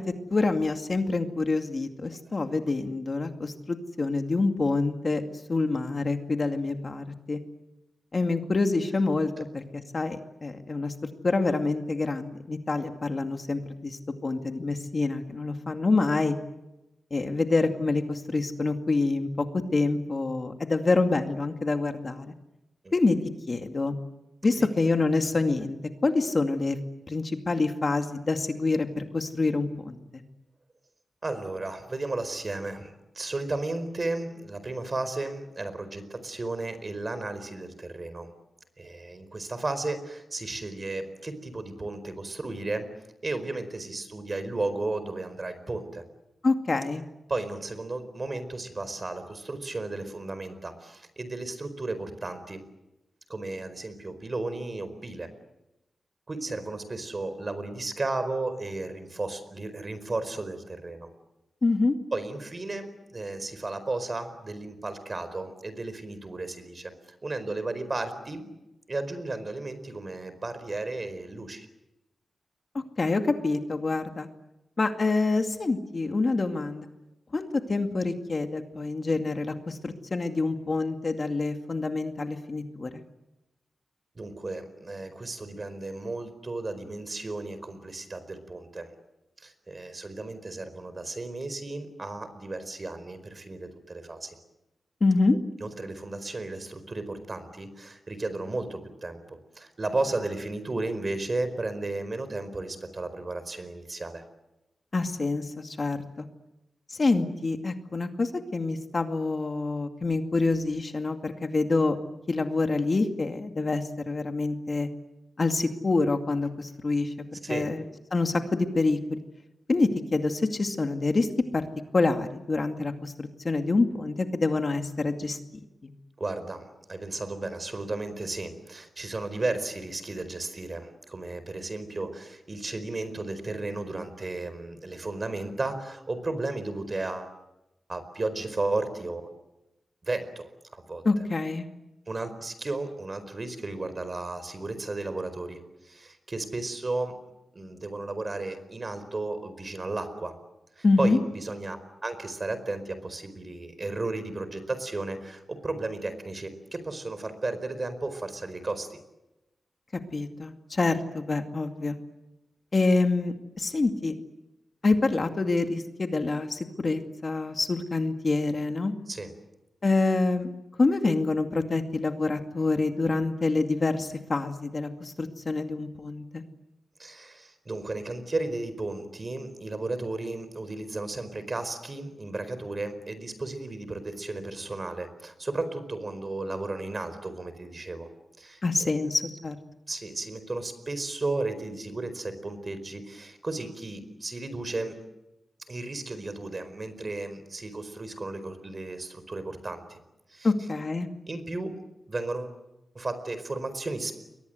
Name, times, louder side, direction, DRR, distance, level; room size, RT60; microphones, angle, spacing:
voice 1, 0.3-5.2 5.5-7.4 8.1-16.4 17.1-19.5 19.7-22.3 22.9-23.2 23.5-24.0 24.4-25.8 26.0-26.8 27.1-30.2 46.4-47.0 61.6-62.0 72.7-74.3 74.8-76.9 77.3-83.0 95.0-95.4 104.9-106.3 106.9-112.0 112.3-114.9 115.4-117.8 118.1-119.0 119.7-121.7 121.9-125.4 125.8-125.9 141.0-141.7 150.8-151.2 160.1-162.0 162.7-164.1 164.8-168.9 169.8-170.5 170.8-176.4 188.6-189.6 200.4-201.1, left 3 dB, 40° left, 5 dB, 2.3 m, -26 dB
voice 2, 31.2-38.3 38.8-42.9 43.2-46.0 47.3-52.6 53.3-55.3 56.3-61.1 62.1-66.9 67.2-68.4 68.9-71.7 84.1-88.9 89.4-94.4 95.6-104.2 117.4-117.7 126.2-137.3 137.9-139.3 140.0-141.0 142.1-147.2 147.5-150.3 150.8-159.0 169.1-169.3 177.0-188.1 188.4-188.9 189.9-195.0 195.7-200.0 200.3-200.5 201.3-201.7 202.1-202.6 202.9-204.1, right 2 dB, 35° right, 11 dB, 4.6 m, -34 dB
29.5 x 23.0 x 7.9 m, 0.96 s
wide cardioid pair, 95°, 0 cm